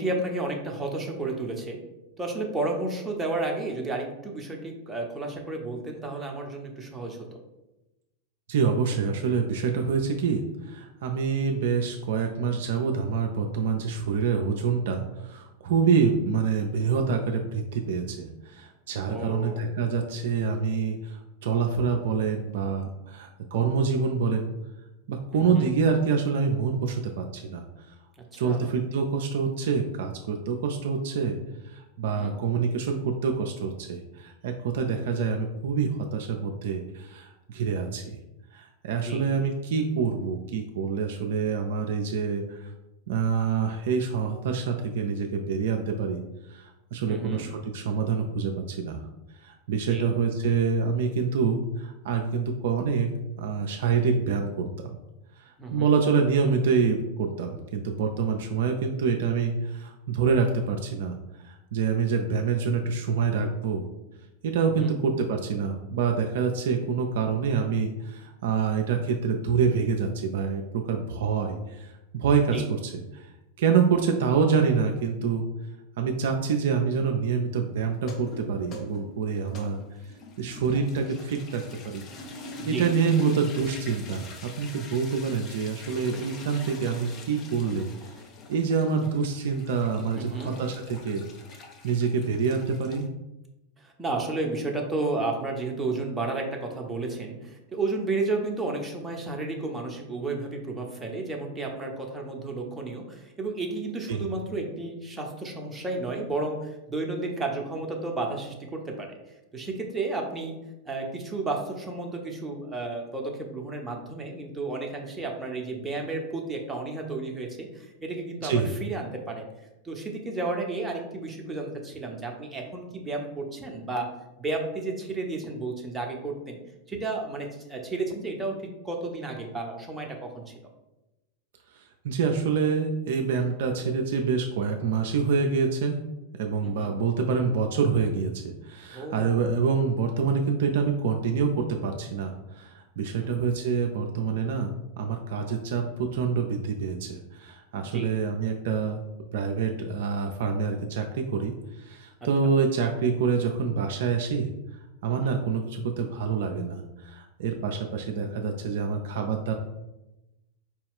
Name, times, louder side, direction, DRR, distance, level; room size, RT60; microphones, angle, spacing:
voice 1, 0.0-1.8 2.2-7.4 19.1-19.7 25.3-25.7 28.3-28.7 32.1-32.3 38.9-39.2 47.1-47.5 49.9-50.0 55.6-55.9 64.8-65.0 72.5-72.7 82.6-82.8 90.2-90.5 93.8-109.1 109.5-110.6 110.9-119.5 119.8-124.1 124.4-126.6 126.9-128.6 128.8-130.5 136.6-137.0 138.9-139.5 143.2-143.3 147.8-148.1 155.2-155.3, right 3 dB, 15° right, 1 dB, 0.7 m, -32 dB
voice 2, 8.5-24.5 25.1-27.6 28.4-31.4 31.7-38.2 38.5-42.7 43.1-46.2 46.5-49.0 49.4-53.1 53.4-55.0 55.4-61.2 61.4-63.8 64.4-72.6 73.1-73.3 73.6-75.5 76.0-79.8 80.4-82.0 82.7-87.9 88.5-91.2 91.5-93.0 104.1-104.2 118.4-118.7 131.8-136.0 136.4-144.7 145.0-149.0 149.3-154.5 155.0-159.5, right 5 dB, 55° right, 3 dB, 0.3 m, -26 dB
sound 1, 77.9-93.1, left 3 dB, 30° left, 0.5 m, -44 dB
4.4 x 2.2 x 3.5 m, 0.96 s
figure-of-eight pair, 90°, 0 cm